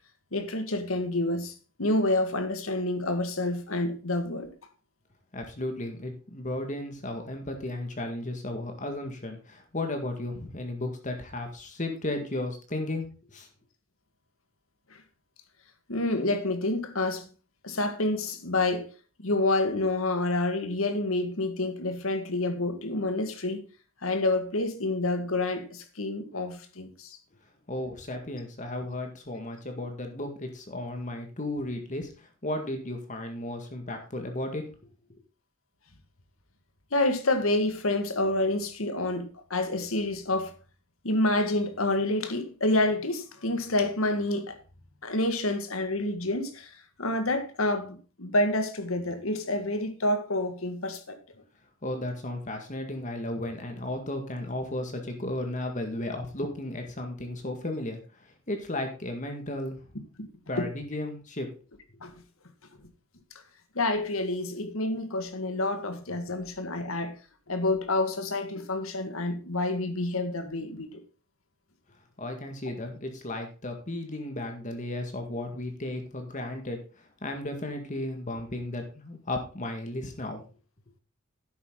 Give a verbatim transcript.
Literature can give us new way of understanding ourselves and the world. Absolutely. It broadens our empathy and challenges our assumption. What about you? Any books that have shifted your thinking? Hmm, let me think. Uh, Sapiens by Yuval Noah Harari really made me think differently about human history and our place in the grand scheme of things. Oh, Sapiens. I have heard so much about that book. It's on my to read list. What did you find most impactful about it? Yeah, it's the way he frames our history on as a series of imagined uh, relati- realities, things like money, nations, and religions uh, that uh, bind us together. It's a very thought-provoking perspective. Oh, that sounds fascinating. I love when an author can offer such a go- novel way of looking at something so familiar. It's like a mental paradigm shift. Yeah, it really is. It made me question a lot of the assumption I had about how society function and why we behave the way we do. I can see that. It's like the peeling back the layers of what we take for granted. I'm definitely bumping that up my list now.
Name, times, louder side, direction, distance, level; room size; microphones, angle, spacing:
voice 1, 0.3-1.5 1.8-4.5 14.9-15.0 15.9-17.3 17.6-18.9 19.2-23.7 24.0-27.2 36.9-40.5 41.0-44.6 45.0-46.7 47.0-51.2 60.2-60.3 60.6-60.7 62.0-62.2 63.8-67.1 67.5-71.0, left 2 dB, 90° left, 1.8 m, -28 dB
voice 2, 5.3-13.5 27.7-34.7 51.8-59.8 60.5-61.5 72.2-80.4, left 1 dB, 35° left, 1.9 m, -34 dB
11.0 x 8.4 x 3.9 m
head